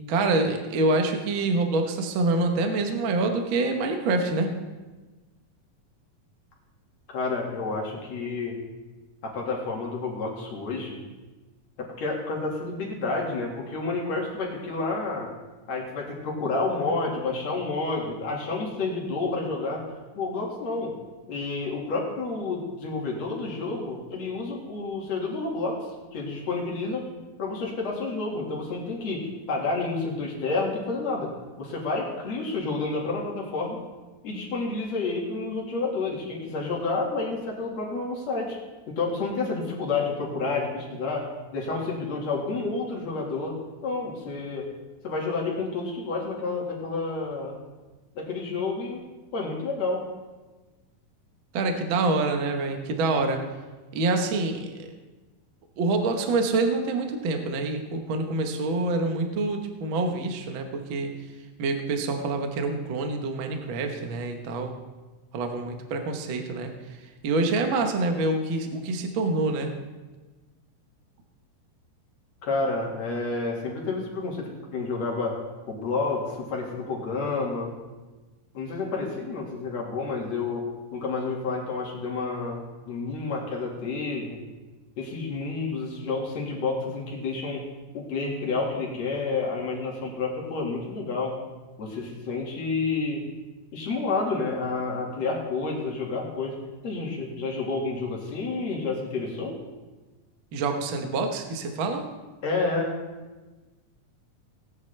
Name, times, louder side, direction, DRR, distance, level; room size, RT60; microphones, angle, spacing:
voice 1, 0.1-4.5 51.5-53.4 53.9-54.9 55.8-61.1 61.6-64.7 65.3-66.7 67.2-69.7 100.5-102.0, right 3 dB, 85° right, 5 dB, 1.1 m, -26 dB
voice 2, 7.1-8.6 9.2-11.0 11.8-15.3 15.7-19.8 20.1-21.0 21.3-25.9 26.1-27.1 27.4-31.3 31.6-33.8 34.2-38.6 38.9-41.3 41.5-43.5 43.8-44.7 45.0-47.6 48.2-49.0 49.3-50.1 72.4-75.4 75.7-77.7 78.5-84.4 85.0-87.6 87.9-91.3 91.8-93.2 93.7-96.6 96.8-99.6 102.4-102.9, left 3 dB, 50° left, -1 dB, 2.9 m, -30 dB
18.5 x 9.6 x 3.3 m, 1.2 s
omnidirectional pair, 4.1 m